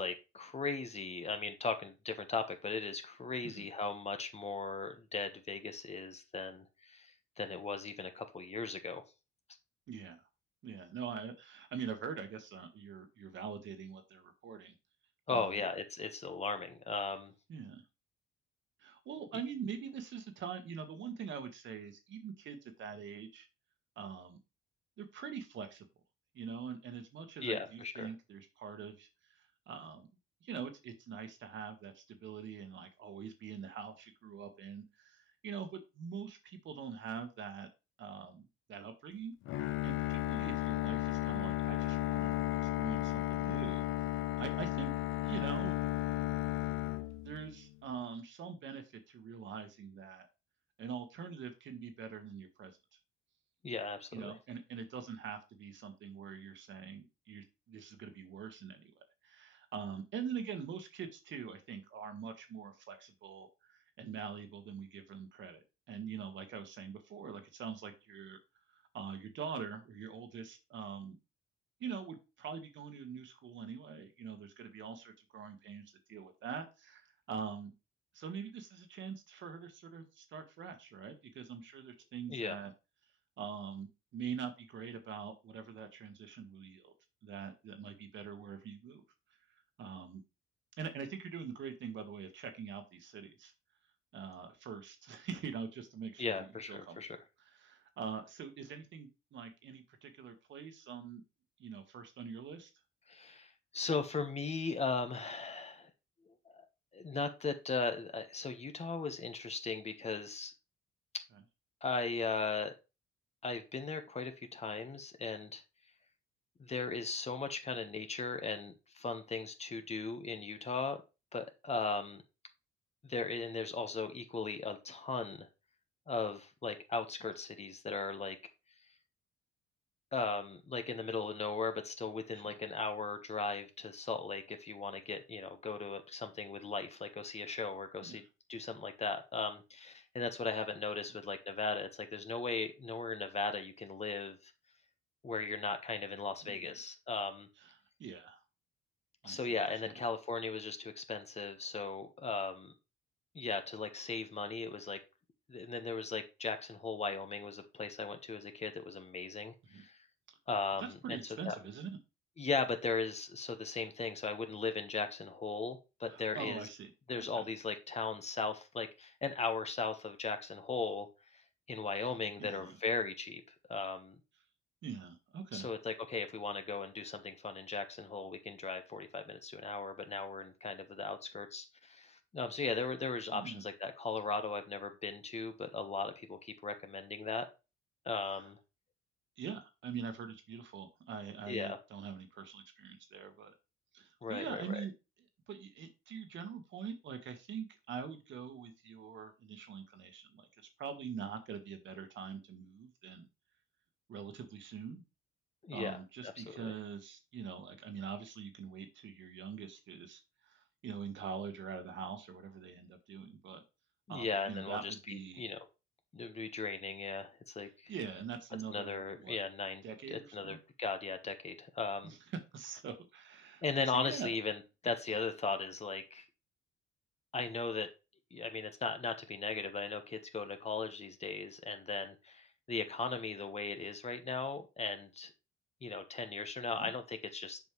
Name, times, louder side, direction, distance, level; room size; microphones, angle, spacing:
voice 1, 0.0-9.0 15.3-17.3 27.4-28.1 53.6-54.4 82.3-82.6 96.2-97.2 103.1-105.9 106.5-106.7 106.9-110.5 111.8-112.7 113.4-115.6 116.6-121.0 121.3-122.2 123.1-125.5 126.1-128.4 130.1-138.2 138.5-144.5 145.2-147.5 149.2-152.7 153.3-155.0 155.5-160.0 160.5-161.2 161.4-161.5 162.4-166.7 167.1-171.1 171.3-173.4 173.7-174.1 175.5-187.4 188.0-188.6 191.5-191.8 194.2-194.6 205.6-206.0 206.2-206.7 214.1-215.6 216.1-217.9 218.7-222.1 223.6-226.3 227.3-227.9 228.3-235.3 235.8-237.6, left 4 dB, 35° left, 1.2 m, -38 dB
voice 2, 9.9-10.2 10.6-14.7 15.3-15.6 17.5-17.8 18.8-23.5 24.0-24.4 25.0-25.9 26.3-29.1 29.7-30.1 30.4-37.7 38.0-44.9 45.2-45.8 47.2-50.3 50.8-52.8 54.1-58.9 59.2-65.6 65.9-68.4 68.7-71.2 71.8-77.7 78.1-82.7 83.4-86.9 87.2-89.0 89.8-90.2 90.8-93.5 94.1-97.0 97.4-101.2 101.6-102.7 132.4-132.5 138.0-138.2 146.4-146.7 147.6-148.4 149.2-149.8 159.7-159.8 160.8-161.9 166.1-166.9 167.2-167.4 172.4-172.7 174.8-175.7 183.3-183.6 188.3-188.5 189.4-193.5 193.9-194.9 195.5-203.3 204.1-205.0 205.7-210.2 210.5-213.6 214.1-215.4 217.9-219.4 219.8-220.6 222.0-222.2 222.5-223.6 223.9-224.3 236.7-236.9, right 7 dB, 70° right, 1.5 m, -44 dB
Bowed string instrument, 39.5-47.7, left 17 dB, 90° left, 0.5 m, -34 dB
7.1 x 5.3 x 3.2 m
cardioid pair, 90°, 20 cm